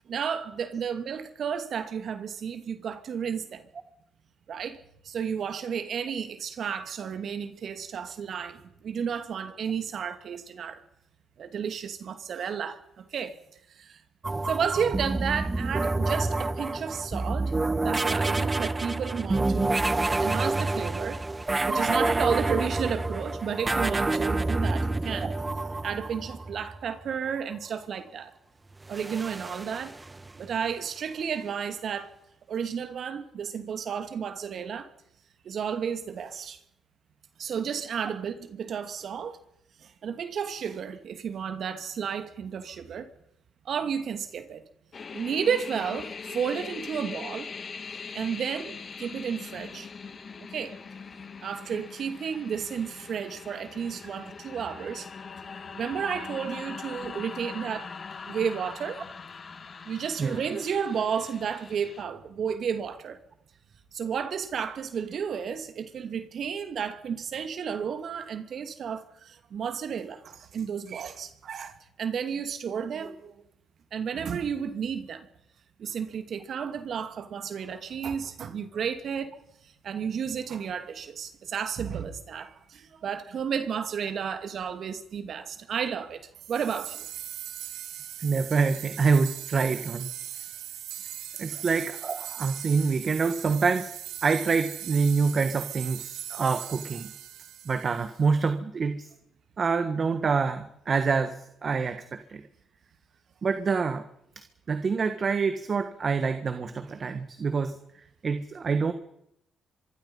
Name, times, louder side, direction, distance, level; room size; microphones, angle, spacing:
voice 1, 0.1-3.7 4.5-10.8 11.4-13.4 13.7-14.0 14.5-19.8 20.2-21.2 21.7-25.3 25.8-28.3 28.9-30.0 30.4-32.1 32.5-34.9 35.4-36.6 37.4-39.4 39.8-43.1 43.6-44.6 45.1-47.5 48.1-49.9 50.4-50.8 51.4-55.1 55.7-57.9 58.2-59.0 59.8-63.2 63.9-73.4 73.9-75.3 75.8-79.3 79.6-87.1 91.5-91.6, right 7 dB, 60° right, 2.6 m, -32 dB
sound 1, 14.2-26.8 28.8-30.5, right 2 dB, 20° right, 1.1 m, -28 dB
sound 2, 44.9-62.0, left 5 dB, 40° left, 2.1 m, -41 dB
sound 3, 86.3-98.4, right 11 dB, 90° right, 2.8 m, -39 dB
voice 2, 88.2-90.1 91.4-93.9 94.2-97.1 97.6-99.0 99.6-102.4 103.4-104.0 104.7-107.7 108.2-108.9, right 5 dB, 45° right, 1.6 m, -26 dB
25.0 x 24.0 x 5.5 m
cardioid pair, 90°, 0 cm